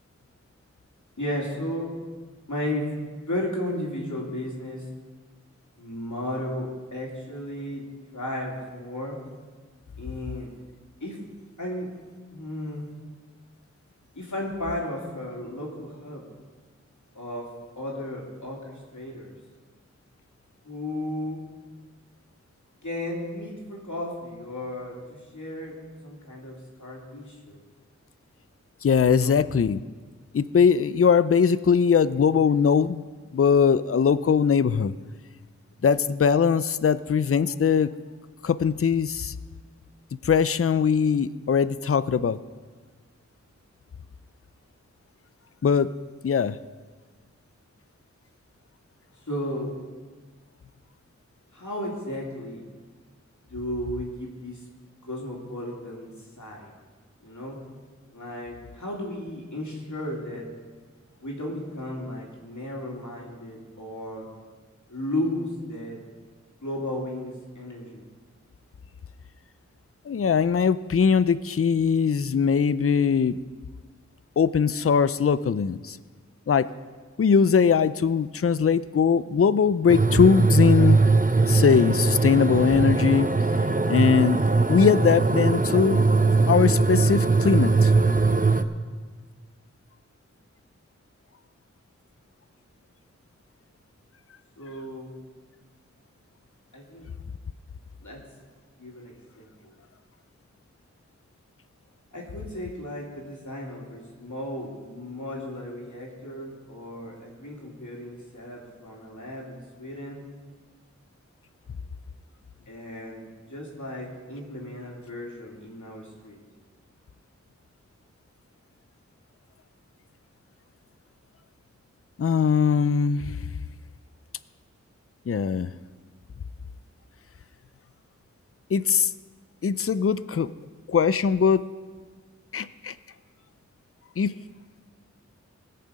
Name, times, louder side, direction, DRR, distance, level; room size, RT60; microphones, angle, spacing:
voice 1, 1.2-1.9 2.5-4.9 5.8-7.8 8.1-9.2 10.0-10.5 11.0-11.2 11.6-11.9 12.3-12.9 14.1-16.2 17.1-19.3 20.6-21.4 22.8-25.7 26.0-27.6 29.1-29.4 49.3-49.7 51.5-52.6 53.5-54.6 55.0-56.1 56.4-56.7 57.2-57.6 58.1-60.5 61.2-64.3 64.9-66.0 66.6-68.1 94.6-95.1 96.7-97.1 98.0-98.2 98.8-99.7 102.1-110.2 112.7-116.4, left 1 dB, 85° left, -2 dB, 2.7 m, -34 dB
voice 2, 28.8-29.8 30.3-33.0 33.3-34.9 35.8-37.9 38.4-39.3 40.2-42.4 45.6-45.9 46.2-46.6 70.1-73.4 74.4-76.0 76.5-76.7 77.2-81.0 81.5-83.3 83.9-84.4 84.7-86.1 86.5-87.9 122.2-123.5 125.3-125.7 128.7-129.1 129.6-130.5 130.9-131.6 132.5-132.9 134.2-134.4, left 6 dB, 50° left, 15 dB, 0.4 m, -21 dB
sound 1, 79.9-88.6, right 3 dB, 30° right, 0.7 m, -21 dB
20.5 x 6.8 x 5.1 m, 1.4 s
wide cardioid pair, 40°, 29 cm